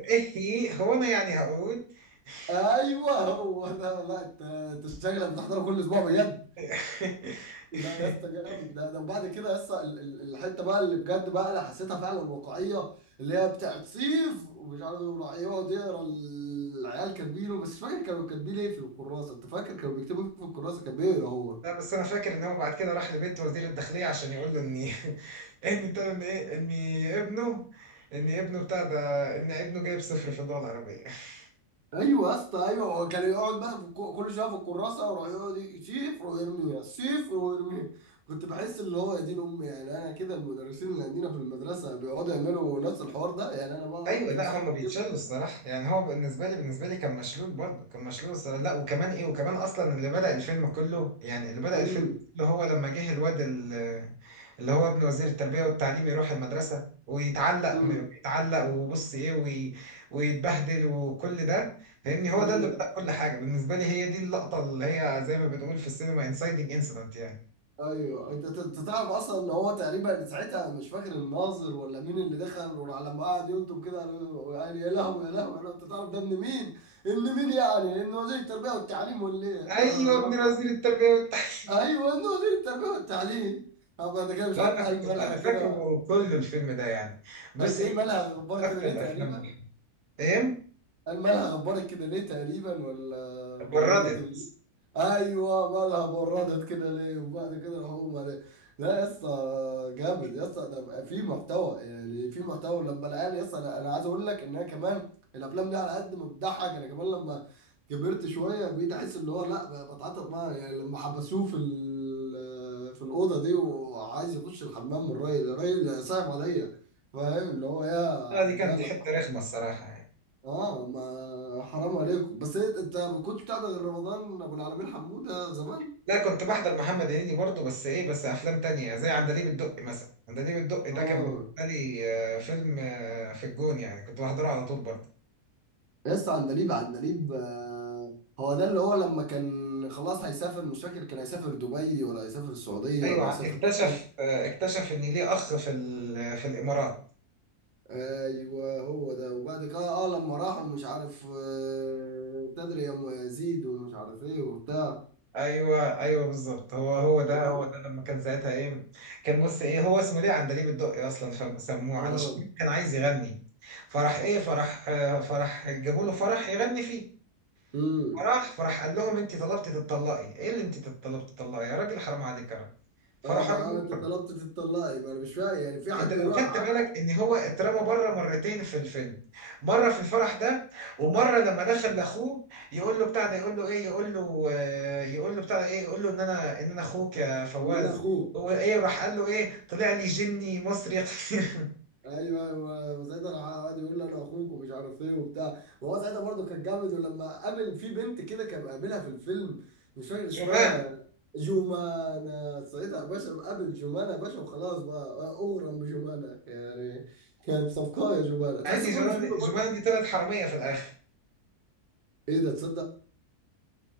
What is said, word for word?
ايه في هو انا يعني هقول. ايوه هو ده. لا انت انت شكلك بتحضره كل اسبوع بجد. لا يا اسطى جامد. ده ده وبعد كده يا اسطى ال- ال- الحته بقى اللي بجد بقى اللي حسيتها فعلا واقعيه، اللي هي بتاعت صيف ومش عارف، يروح يقعد يقرا العيال كاتبينه، بس مش فاكر كانوا كاتبين ايه في الكراسه. انت فاكر كانوا بيكتبوا إيه في الكراسه؟ كان بيقرا هو. لا بس انا فاكر ان هو بعد كده راح لبيت وزير الداخليه عشان يقول له اني ان بتاع ان ايه ان ابنه ان ابنه بتاع ده ان ابنه جايب صفر في اللغه العربيه. ايوه يا اسطى ايوه. هو كان يقعد بقى في الك- كل شويه في الكراسه ويروح يقعد صفر ويرميها، صفر ويرميها. كنت بحس اللي هو يا دين امي، يعني انا كده المدرسين اللي عندنا في المدرسه بيقعدوا يعملوا نفس الحوار ده، يعني انا بقى ايوه لا هم مدرسين بيتشلوا كده. الصراحه، يعني هو بالنسبه لي بالنسبه لي كان مشلول برضه، كان مشلول الصراحه. لا وكمان ايه، وكمان اصلا اللي بدأ الفيلم كله، يعني اللي بدأ الفيلم امم. كله هو لما جه الواد ال- اللي هو ابن وزير التربيه والتعليم يروح المدرسه ويتعلق امم. يتعلق وبص ايه وي ويتبهدل وكل ده. فاهمني، هو ده اللي بدأ امم. كل حاجه بالنسبه لي، هي دي اللقطه اللي هي زي ما بنقول في السينما انسايدنج انسيدنت يعني. ايوه. انت انت تعرف اصلا ان هو تقريبا ساعتها مش فاكر الناظر ولا مين اللي دخل، ولما قعد يكتب كده قال يا لهوي يا لهوي. انا انت تعرف ده ابن مين؟ ابن مين يعني؟ ابن وزير التربيه والتعليم ولا ايه؟ ايوه ابن وزير التربيه والتعليم. ايوه انه وزير التربيه والتعليم. طب ده كده مش لا عارف انا قال فاكره، انا مالها كده. فاكره كل الفيلم ده يعني. قال بص ايه هي مالها غبار كده اكتر ليه الافلام تقريبا؟ دي. ايه قال مالها غبارك كده ليه تقريبا، ولا ولا هي كانت بردت. بتقول؟ ايوه مالها بردت كده ليه، وبعد كده راح هم عليه. لا يا اسطى جامد يا اسطى. ده بقى في محتوى، يعني في محتوى لما العيال يا اسطى. انا أنا عايز اقول لك ان انا كمان الافلام دي على قد ما بتضحك، انا كمان لما كبرت شويه بقيت احس اللي هو لا بقى بتعاطف معاه. يعني لما حبسوه في ال- في الاوضه دي وعايز يخش الحمام من الراجل، الراجل صعب عليا. فاهم اللي هو لا دي يا كانت رجاله. حته رخمه الصراحه يعني. اه ما حرام عليكم. بس إيه، انت ما كنتش بتحضر غير رمضان ابو العالمين حموده زمان؟ لا كنت بحضر محمد هنيدي برضه، بس ايه بس افلام تانية زي عندليب الدقي مثلا. عندليب الدقي ده كان اه بالنسبه لي آه، فيلم آه، في الجون يعني، كنت بحضره على طول برضه. يس عندليب. عندليب آه هو ده اللي هو لما كان خلاص هيسافر، مش فاكر كان هيسافر دبي ولا هيسافر السعوديه ولا ايوه هيسافر اكتشف قطر. آه، اكتشف ان ليه اخ في ال- في الامارات. ايوه هو ده. وبعد كده اه لما راحوا مش عارف آه تدري يا ام يزيد ومش عارف ايه وبتاع. ايوه ايوه بالظبط، هو هو ده هو ده لما كان ساعتها ايه. كان بص ايه هو اسمه ليه عندليب الدقي اصلا فسموه اه علشان كان عايز يغني. فرح ايه فرح آه، فرح جابوا له فرح يغني فيه. امم. فراح فرح قال لهم انت طلبتي تتطلقي، ايه اللي انت طلبتي تطلقي يا راجل حرام عليك يا راجل. اه فراح ما انت رموه. طلبت تطلقي، ما انا مش فاهم يعني في انت حد لو خدت يروح. بالك ان هو اترمى بره مرتين في الفيلم، مره في الفرح ده، ومره لما دخل لاخوه يقول له بتاع ده يقول له ايه يقول له آه، يقول له بتاع ده ايه يقول له ان انا ان انا اخوك يا ان انا فواز. اخوه. هو ايه راح قال له ايه طلع لي جني مصري ايوه ايوه. وساعتها راح قعد يقول له انا اخوك ومش عارف ايه وبتاع. وهو ساعتها برضه كان جامد. ولما قابل في بنت كده كان قابلها في الفيلم، مش فاكر اسمها. جمان. جومانا. ساعتها يا باشا قابل جومانا يا باشا وخلاص بقى اغرم بجومانا يعني. كانت صفقة يا جومانا، تحس عندي كل جمان فيلم دي- جمان برضه. دي طلعت حراميه في الاخر. ايه ده تصدق؟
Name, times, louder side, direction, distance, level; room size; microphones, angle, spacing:
voice 1, 0.0-1.9 2.3-2.5 6.6-8.1 8.5-8.6 21.6-31.5 44.1-52.1 52.3-61.7 62.0-67.3 79.7-81.7 84.6-88.0 88.6-89.5 90.2-90.6 93.6-94.2 118.3-120.0 126.1-135.0 143.0-147.0 155.3-167.1 168.1-172.7 173.2-174.0 176.0-187.9 188.3-191.7 200.3-200.8 208.6-210.9, right 3 dB, 70° right, 1.0 m, -29 dB
voice 2, 2.5-6.4 7.7-12.9 13.2-21.6 31.9-37.9 38.3-44.4 45.0-45.1 51.7-52.1 57.7-58.0 62.3-62.8 67.8-80.3 81.7-83.6 84.0-85.8 87.6-89.4 91.1-94.3 94.9-105.1 105.3-107.4 107.9-116.7 117.1-118.9 120.4-125.9 130.9-131.5 136.0-143.6 143.8-143.9 147.9-155.0 157.3-157.6 162.0-162.4 167.7-168.2 173.2-176.7 187.6-188.3 192.0-199.6 200.0-200.9 201.3-207.1 207.4-209.5 212.3-212.8, right 3 dB, 90° right, 0.4 m, -31 dB
2.6 x 2.3 x 2.5 m
omnidirectional pair, 1.6 m